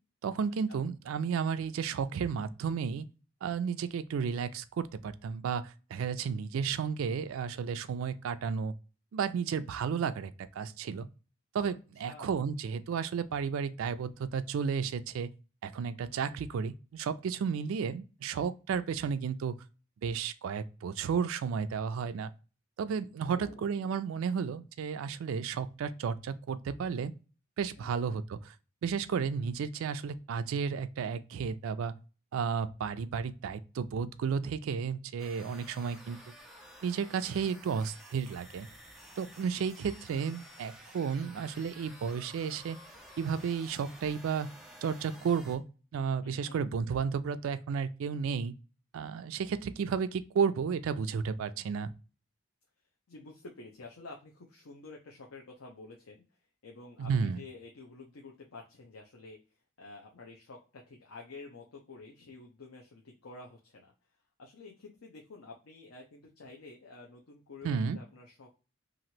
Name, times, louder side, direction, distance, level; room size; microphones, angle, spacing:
voice 1, 0.2-3.1 3.4-8.7 9.1-11.1 11.5-15.3 15.6-19.5 20.0-22.3 22.8-27.1 27.6-28.5 28.8-31.9 32.3-36.2 36.8-38.7 39.2-42.8 43.2-44.5 44.8-45.6 45.9-48.5 48.9-51.9 57.0-57.4 67.6-68.0, right 6 dB, 75° right, 0.3 m, -33 dB
voice 2, 16.1-16.5 23.2-23.9 27.8-28.1 39.5-39.7 46.2-46.6 53.1-56.2 56.6-59.4 59.8-63.9 64.4-68.6, left 3 dB, 85° left, 0.6 m, -50 dB
sound 1, 35.2-45.6, equal, ahead, 0.5 m, -52 dB
3.0 x 2.5 x 2.7 m
head